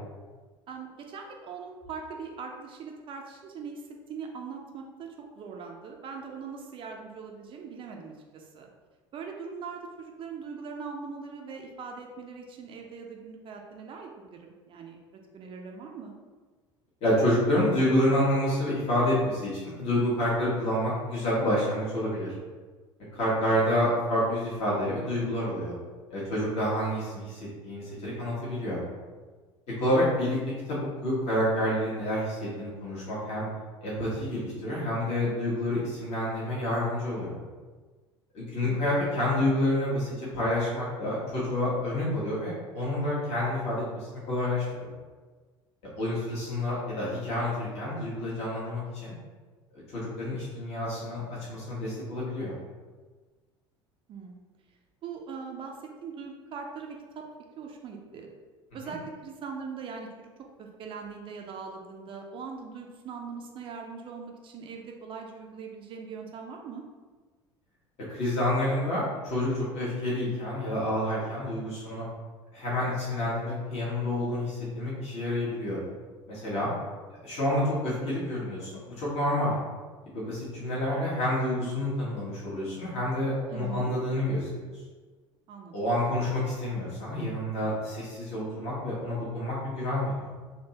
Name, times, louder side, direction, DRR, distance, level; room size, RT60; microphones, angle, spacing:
voice 1, 0.7-3.8 4.1-5.1 5.3-8.7 9.1-15.0 15.3-16.1 38.6-38.8 54.1-54.4 55.0-57.2 57.6-58.3 58.7-60.3 60.6-66.8 83.5-83.9 85.5-85.7, right 5 dB, 35° right, 1 dB, 0.5 m, -41 dB
voice 2, 17.0-22.3 23.1-25.7 26.1-28.8 29.8-30.4 30.7-33.5 33.8-37.3 38.3-44.9 46.0-49.1 49.7-52.5 58.8-58.9 68.1-72.1 72.5-75.8 76.3-76.7 77.2-79.5 80.1-84.5 85.7-90.3, left 1 dB, 45° left, -8 dB, 1.2 m, -28 dB
3.5 x 2.7 x 2.8 m, 1.4 s
figure-of-eight pair, 65°, 15 cm